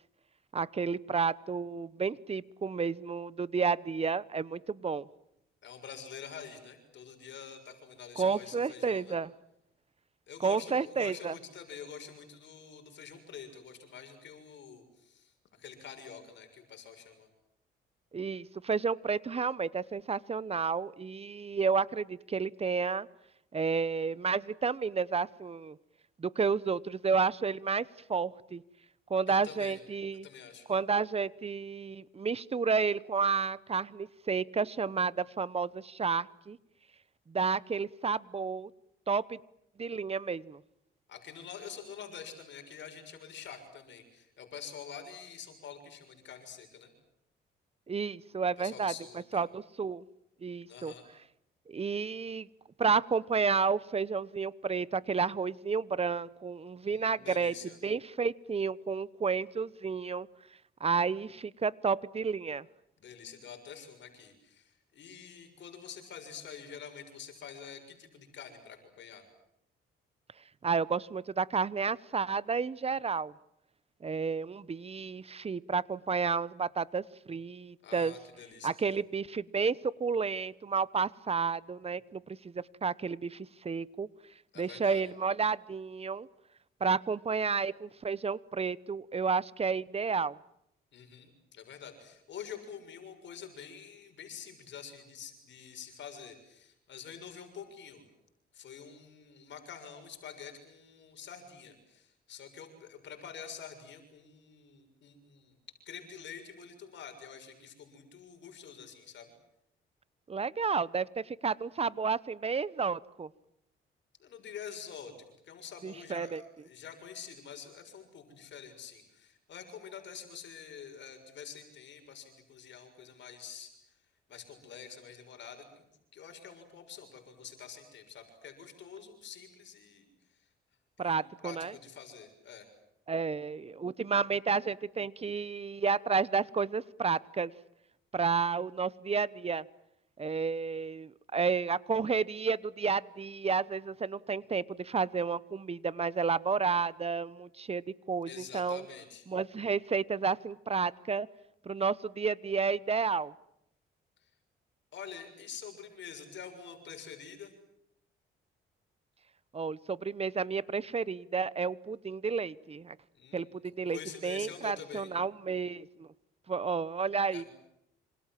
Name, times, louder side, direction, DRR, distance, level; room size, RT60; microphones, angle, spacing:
voice 1, 0.5-5.1 8.2-9.3 10.4-11.3 18.1-23.1 23.5-25.8 26.2-28.6 29.1-30.3 30.7-36.6 37.3-38.7 39.1-39.4 39.8-40.6 47.9-48.9 49.3-50.0 50.4-50.9 51.7-52.5 52.8-57.5 57.8-60.3 60.8-62.7 70.6-73.3 74.0-78.1 78.6-84.1 84.6-86.3 86.8-90.4 110.3-113.3 115.8-116.4 131.0-131.7 133.1-137.5 138.1-139.6 140.2-148.8 149.3-151.3 151.6-153.3 159.5-163.0 163.3-166.1 166.5-167.5, right 5 dB, 30° right, 21 dB, 1.0 m, -31 dB
voice 2, 5.6-9.2 10.3-17.3 29.4-29.8 30.2-30.7 41.1-46.9 48.6-49.5 50.7-51.0 56.8-57.8 63.0-69.2 77.8-79.0 84.5-85.0 90.9-98.0 98.5-105.5 105.8-109.3 114.2-124.0 124.3-125.9 126.1-130.1 130.4-130.5 131.0-131.2 131.4-132.7 148.2-149.2 154.2-154.3 154.9-157.5 163.1-163.6 163.9-165.1 167.3-167.5, left 7 dB, 65° left, 6 dB, 6.6 m, -47 dB
27.0 x 27.0 x 7.6 m, 0.79 s
cardioid pair, 90°, 20 cm